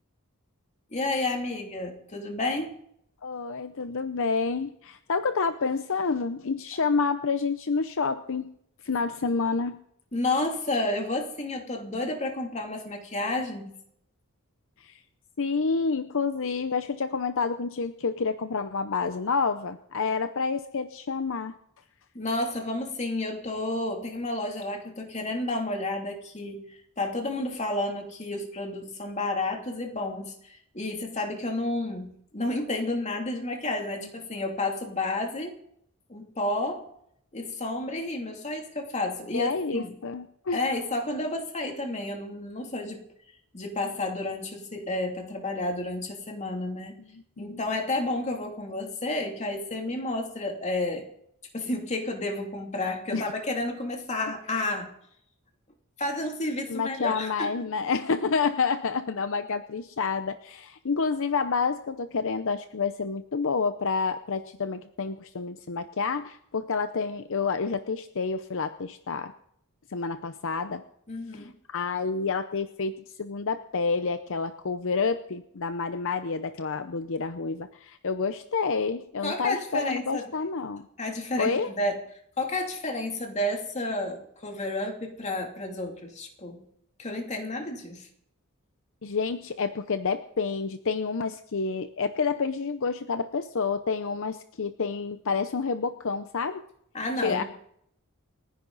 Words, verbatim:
E aí, amiga, tudo bem? Oi, tudo bem? Sabe o que eu tava pensando? Em te chamar pra gente ir no shopping final de semana. Nossa, eu vou sim, eu tô doida pra comprar umas maquiagens. Sim, inclusive, acho que eu tinha comentado contigo que eu queria comprar uma base nova. Aí era pra isso que eu ia te chamar. Nossa, vamos sim, eu tô, tem uma loja lá que eu tô querendo dar uma olhada que tá todo mundo falando que os produtos são baratos e bons. E você sabe que eu não, não entendo nada de maquiagem, né? Tipo assim, eu passo base, um pó e sombra e rímel, só isso que eu faço. E E é isso. assim, é, e só quando eu vou sair também, eu não, não sou de, de passar durante o, se- é, para trabalhar durante a semana, né? Então é até bom que eu vou com você, que aí você me mostra, é, tipo assim, o que que eu devo comprar, porque eu tava querendo começar a fazer um serviço melhor. Maquiar mais, né? Dar uma caprichada. Inclusive, a base que eu tô querendo, acho que vai ser muito boa pra, pra ti também que tem costume de se maquiar, porque ela tem, eu, eu já testei, eu fui lá testar semana passada. Uhum. Aí ela tem efeito de segunda pele, aquela cover up da Mari Maria, daquela blogueira ruiva. Eu gostei. Eu não Qual que é tava a esperando diferença, gostar, não. a diferença Oi? de, qual que é a diferença dessa cover-up para as outras? Tipo, que eu não entendo nada disso. Gente, é porque depende. Tem umas que. É porque depende de gosto de cada pessoa. Tem umas que tem. Parece um rebocão, sabe? Ah, Chega. não.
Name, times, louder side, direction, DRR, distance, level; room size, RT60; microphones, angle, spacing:
voice 1, 0.9-2.7 10.1-13.7 22.1-26.6 27.0-35.6 36.1-36.8 37.3-39.9 40.5-43.0 43.5-47.0 47.4-51.0 51.5-54.9 56.0-57.5 71.1-71.5 79.2-80.2 81.0-81.9 82.4-86.6 87.0-88.1 96.9-97.4, left 2 dB, 35° left, 1 dB, 2.8 m, -31 dB
voice 2, 3.2-8.5 8.8-9.8 14.8-15.0 15.4-21.5 39.3-40.6 47.4-47.6 53.1-53.2 54.5-54.6 56.7-69.3 69.9-70.8 71.3-72.9 73.2-80.9 81.4-81.7 89.0-96.6 97.2-97.4, left 4 dB, 65° left, 10 dB, 0.7 m, -29 dB
29.0 x 10.5 x 4.1 m, 0.71 s
head